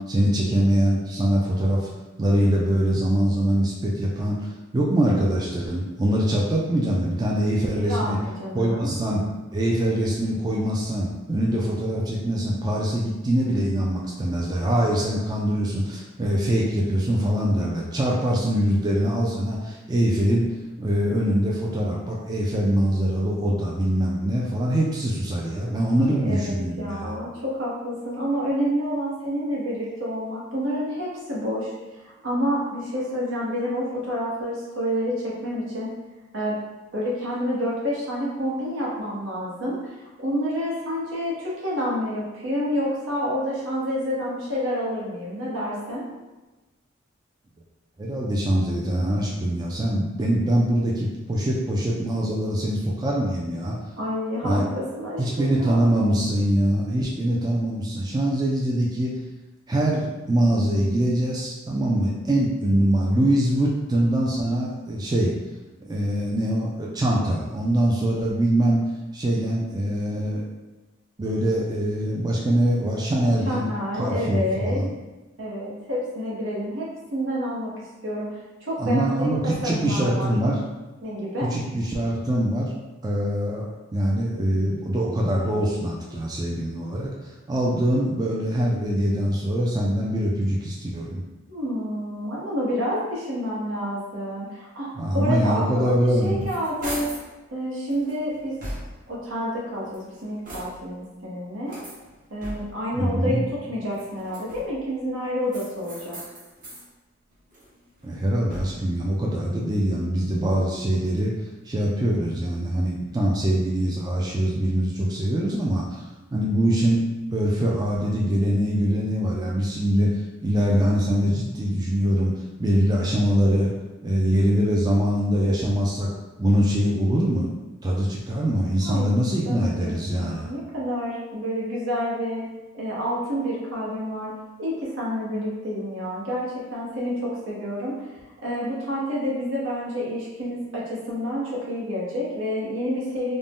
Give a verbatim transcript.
seni çekemeyen, sana fotoğraflarıyla böyle zaman zaman nispet yapan yok mu arkadaşların? Onları çatlatmayacağım mı? Bir tane Eyfel resmi koymazsan, Eyfel resmini koymazsan, önünde fotoğraf çekmezsen Paris'e gittiğine bile inanmak istemezler. Hayır sen kandırıyorsun, e, fake yapıyorsun falan derler. Çarparsın yüzüklerini, al sana Eyfel'in e, önünde fotoğraf. Bak Eyfel manzaralı oda bilmem ne falan, hepsi susar ya. Ben onları mı Evet düşünüyorum ya, ya? çok haklısın ama önemli olan seninle birlikte olmak. Bunların hepsi boş. Ama bir şey söyleyeceğim. Benim o fotoğrafları, storyleri çekmem için e, böyle kendime dört beş tane kombin yapmam lazım. Onları sence Türkiye'den mi yapayım yoksa orada Şanzelize'den bir şeyler alır mıyım? Ne dersin? Herhalde Şanzelize'den aşkım ya. Sen, ben, ben buradaki poşet poşet mağazalara seni sokar mıyım ya? Ay Yani harikasın hiç aşkım beni ya. tanımamışsın ya. Hiç beni tanımamışsın. Şanzelize'deki her mağazaya gireceğiz. Tamam mı? En ünlü mağaza. Louis Vuitton'dan sana e, şey e, ne o çanta. Ondan sonra bilmem şeyden e, böyle e, başka ne var? Chanel'den Mükemmel, parfüm evet. falan. Evet, hepsine girelim. Hepsinden almak istiyorum. Çok Ama beğendiğim ama küçük bir tasarımlar şartım var. var. Ne gibi? Küçük bir şartım var. Ee, yani e, o da o kadar da olsun artık ya sevgilin olarak. Aldığım böyle her hediyeden sonra senden bir öpücük istiyorum. Hmm, ama onu biraz düşünmem lazım. Ah, bu Ama arada ya o kadar aklıma bir da şey geldi. Ee, şimdi biz otelde kalacağız. Bizim ilk tatilimiz seninle. Ee, Hı Aynı hı. odayı tutmayacaksın herhalde değil mi? İkimizin ayrı odası olacak. E, Herhalde aşkım ya o kadar da değil yani biz de bazı şeyleri şey yapıyoruz yani hani tam sevgiliyiz, aşığız, birbirimizi çok seviyoruz ama hani bu işin örfü, adeti, geleneği, göreneği var. Yani biz şimdi ileride hani sen de ciddi düşünüyorum belirli aşamaları e, yerinde ve zamanında yaşamazsak bunun şeyi olur mu? Tadı çıkar mı? İnsanları Ay nasıl ikna canım ederiz ya. yani? Ne kadar böyle güzel ve e, altın bir kalbin var. İyi ki seninle birlikteyim ya. Gerçekten seni çok seviyorum. E, bu tatil de bize bence ilişkimiz açısından çok iyi gelecek ve yeni bir seri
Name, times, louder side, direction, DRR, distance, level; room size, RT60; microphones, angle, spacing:
voice 1, 0.1-1.9 2.2-8.2 8.5-9.2 9.5-20.5 20.8-27.1 48.0-53.7 54.4-54.7 55.2-59.1 59.7-65.3 65.8-68.8 69.1-70.4 71.2-73.7 74.0-74.9 78.8-80.6 81.4-82.7 83.0-83.7 83.9-87.1 87.5-91.2 95.0-96.4 102.9-103.4 108.0-111.3 111.7-116.0 116.3-117.1 117.3-120.1 120.4-122.3 122.6-123.7 124.0-126.1 126.4-127.5 127.8-130.5, equal, 20° right, -3 dB, 0.3 m, -23 dB
voice 2, 7.8-8.9 26.0-31.7 32.2-35.9 36.3-36.6 36.9-46.0 54.0-55.9 73.5-74.8 75.4-77.7 78.0-78.3 78.6-80.3 81.0-81.5 91.5-97.1 97.5-98.5 99.1-101.8 102.3-106.2 128.8-129.2 129.4-132.4 132.7-138.0 138.4-143.3, equal, 80° right, -5 dB, 0.9 m, -29 dB
sound 1, 96.0-97.3 97.9-99.2 99.8-101.0 101.6-102.9 103.8-104.8 105.5-106.9 107.3-109.0, right 1 dB, 45° right, 0.8 m, -39 dB
2.6 x 2.1 x 3.4 m, 1.1 s
head